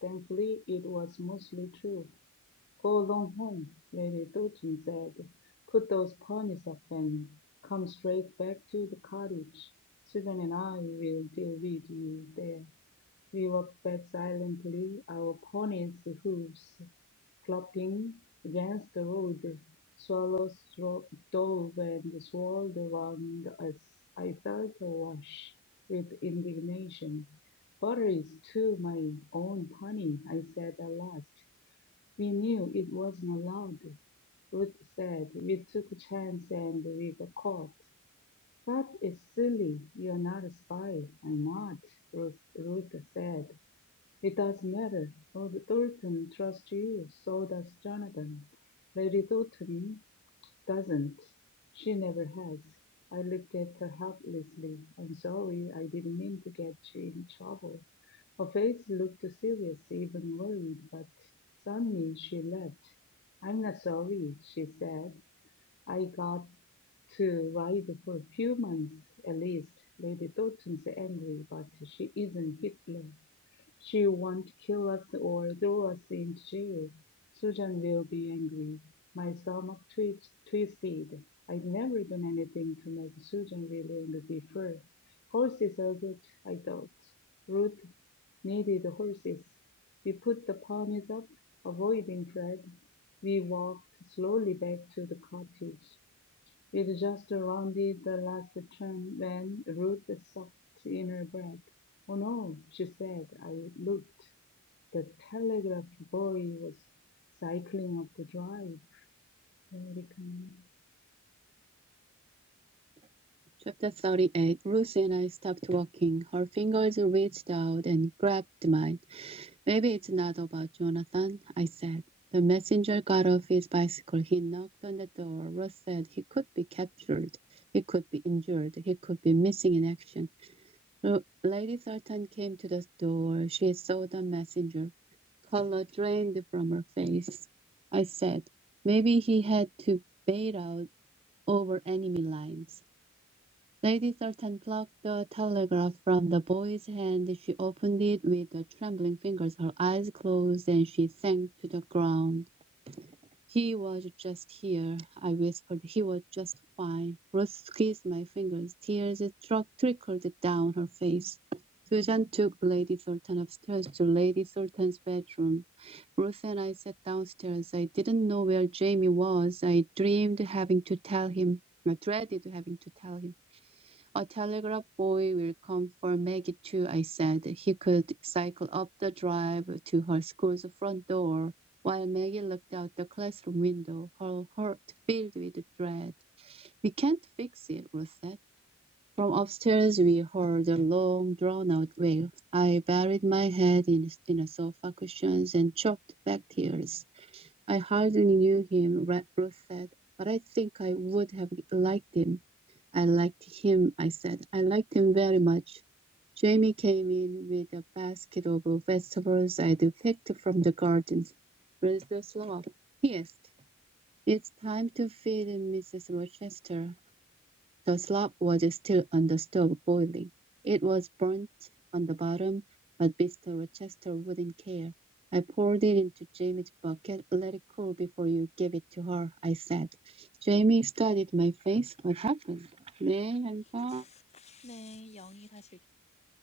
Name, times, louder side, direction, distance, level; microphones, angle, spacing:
voice 1, 0.0-2.1 2.8-5.3 5.7-9.7 10.1-12.7 13.3-16.9 17.4-19.6 20.0-23.8 24.2-25.6 25.9-27.4 27.8-31.2 32.2-34.0 34.5-37.7 38.7-43.6 44.2-48.5 48.9-50.0 50.4-51.3 51.7-52.8 53.1-61.3 61.7-62.9 63.4-65.2 65.9-66.5 67.1-69.7 70.0-73.2 73.5-77.0 77.3-78.8 79.1-84.8 85.3-87.1 87.5-87.9 88.4-89.4 90.0-91.3 91.6-92.8 93.2-96.0 96.7-100.5 100.8-101.6 102.1-104.3 104.9-106.8 107.4-109.0 109.7-110.6, left 4 dB, 50° left, 0.6 m, -35 dB
voice 2, 113.7-122.0 122.3-127.3 127.7-130.3 131.0-134.9 135.5-137.4 137.9-138.4 138.8-140.0 140.3-140.9 141.5-142.7 143.8-152.4 152.9-153.1 153.5-156.5 156.8-161.4 161.9-171.6 171.9-173.3 173.8-181.5 181.8-184.8 185.1-186.1 186.4-188.4 189.2-196.0 196.3-199.9 200.2-202.4 202.9-205.8 206.4-211.3 211.8-212.7 213.0-213.3 214.3-216.9 217.9-220.3 220.6-221.5 221.9-222.6 223.0-224.9 225.3-232.7 233.0-234.0, right 3 dB, 25° right, 0.4 m, -29 dB
voice 3, 233.6-235.9, left 2 dB, 30° left, 4.9 m, -50 dB
head